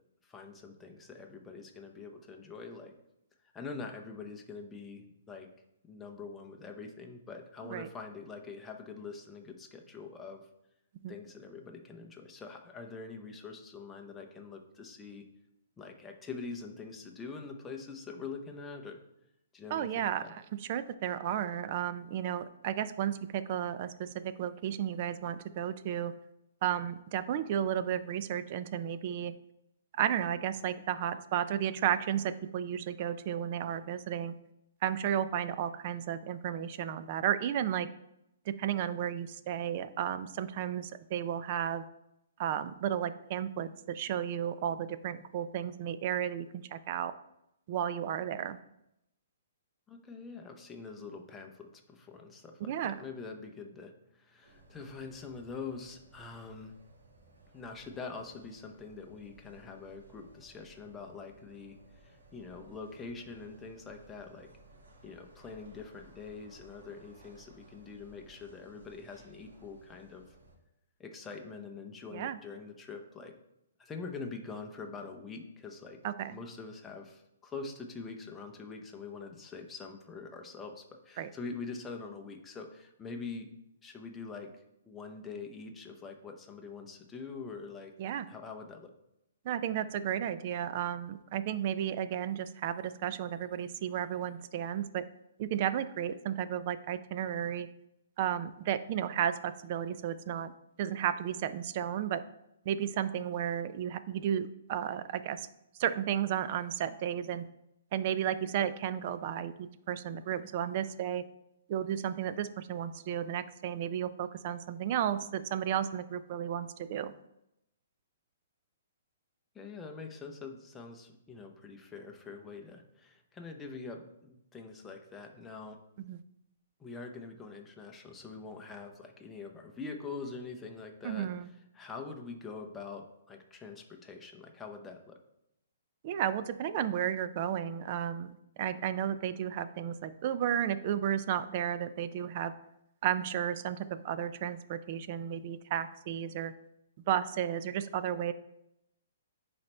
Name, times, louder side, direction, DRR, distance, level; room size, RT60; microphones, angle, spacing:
voice 1, 0.2-2.9 3.5-5.5 5.8-10.5 11.1-15.3 15.8-19.0 19.5-20.3 49.9-56.7 57.5-64.5 65.0-70.2 71.0-73.3 73.8-76.0 76.3-83.5 83.8-87.9 88.3-88.9 119.5-125.8 126.8-131.5 131.7-135.2, left 4 dB, 10° left, 2 dB, 0.7 m, -44 dB
voice 2, 19.7-20.4 20.7-26.1 26.6-29.3 30.0-34.3 34.8-37.9 38.5-41.9 42.4-47.1 47.7-48.6 52.6-52.9 72.1-72.4 76.0-76.4 81.2-81.3 88.0-88.3 89.4-95.0 95.4-97.7 98.2-100.5 100.8-102.2 102.7-105.5 105.8-107.5 107.9-111.2 111.7-117.1 126.1-126.2 131.0-131.5 136.0-138.3 138.6-142.5 143.0-146.5 147.1-148.3, right 10 dB, 40° right, 13 dB, 0.4 m, -33 dB
sound 1, 54.4-70.5, right 2 dB, 80° right, 1.8 m, -59 dB
10.0 x 4.3 x 3.3 m, 0.83 s
hypercardioid pair, 160°, 0 cm